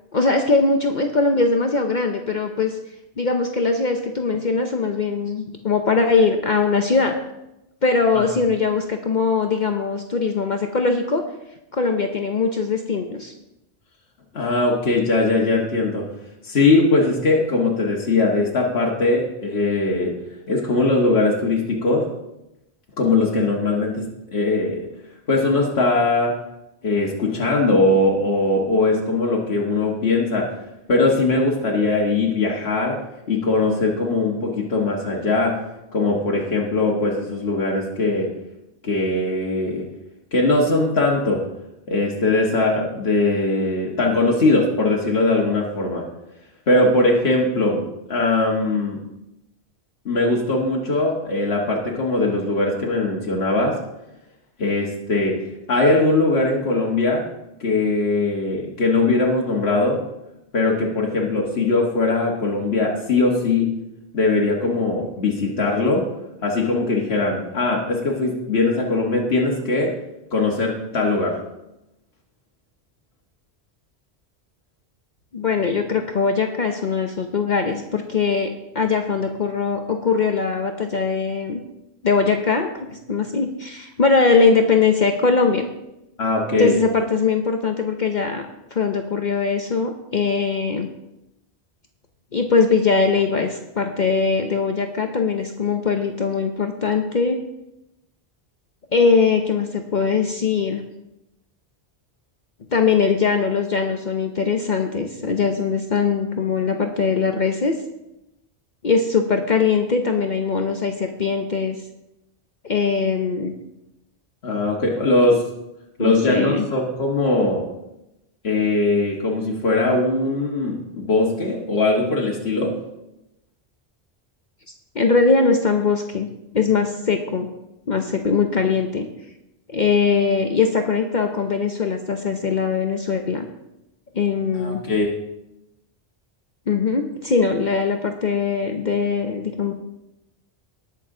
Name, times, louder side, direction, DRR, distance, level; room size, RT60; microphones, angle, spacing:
voice 1, 0.1-2.8 3.2-7.1 7.8-11.2 11.7-13.3 75.3-78.5 78.7-81.6 82.0-85.7 86.6-88.4 88.7-90.9 92.3-97.4 98.9-100.8 102.7-107.7 108.8-111.8 112.6-113.5 116.0-116.7 124.9-126.3 126.5-127.5 127.9-129.1 129.7-133.5 134.1-134.8 136.7-139.7, left 4 dB, 50° left, 4 dB, 0.9 m, -21 dB
voice 2, 14.3-16.0 16.4-20.1 20.5-22.0 23.0-24.0 24.3-24.9 25.3-26.3 26.8-30.5 30.9-33.0 33.3-35.6 35.9-38.3 38.8-39.9 40.3-41.4 41.9-46.0 46.7-47.8 48.1-49.0 50.1-53.8 54.6-55.4 55.7-57.3 57.6-60.0 60.5-63.7 64.1-66.0 66.4-69.9 70.3-71.4 86.2-86.8 114.4-115.4 116.0-117.6 118.4-122.7 134.5-135.1, left 2 dB, 75° left, -2 dB, 1.7 m, -20 dB
20.0 x 6.7 x 3.8 m, 0.92 s
omnidirectional pair, 1.1 m